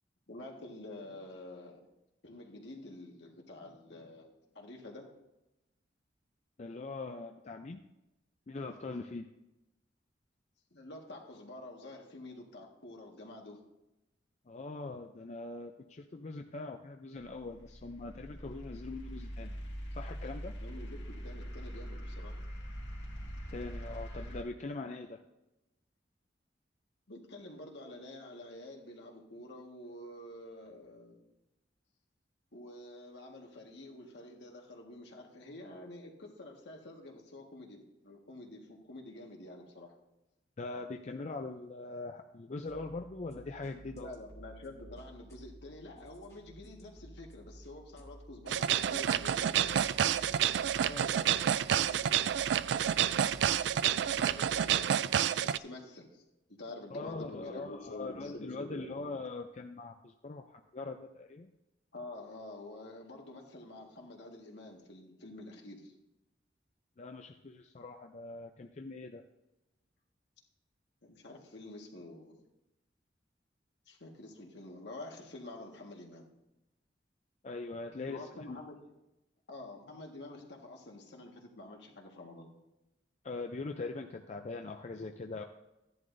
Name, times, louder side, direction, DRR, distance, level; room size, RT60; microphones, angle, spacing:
voice 1, 0.3-1.9 2.2-5.1 10.7-13.6 20.6-22.4 27.1-31.2 32.5-39.9 43.9-49.6 54.0-55.1 55.4-59.0 61.9-65.9 71.0-72.5 73.9-76.3 78.1-78.8 79.5-82.5, left 1 dB, 70° left, 1 dB, 1.7 m, -48 dB
voice 2, 6.6-7.9 8.5-9.2 14.5-19.5 19.9-20.5 23.5-25.2 40.6-44.1 50.6-51.4 51.7-52.1 56.9-61.5 67.0-69.2 77.4-78.6 83.2-85.4, left 3 dB, 40° left, 5 dB, 0.5 m, -42 dB
sound 1, 17.3-24.4, equal, 90° left, 2.1 m, -43 dB
sound 2, 42.7-54.9, equal, 15° left, 1.4 m, -54 dB
sound 3, 48.5-55.6, right 9 dB, 70° right, 0.3 m, -29 dB
14.0 x 11.0 x 2.6 m, 0.95 s
head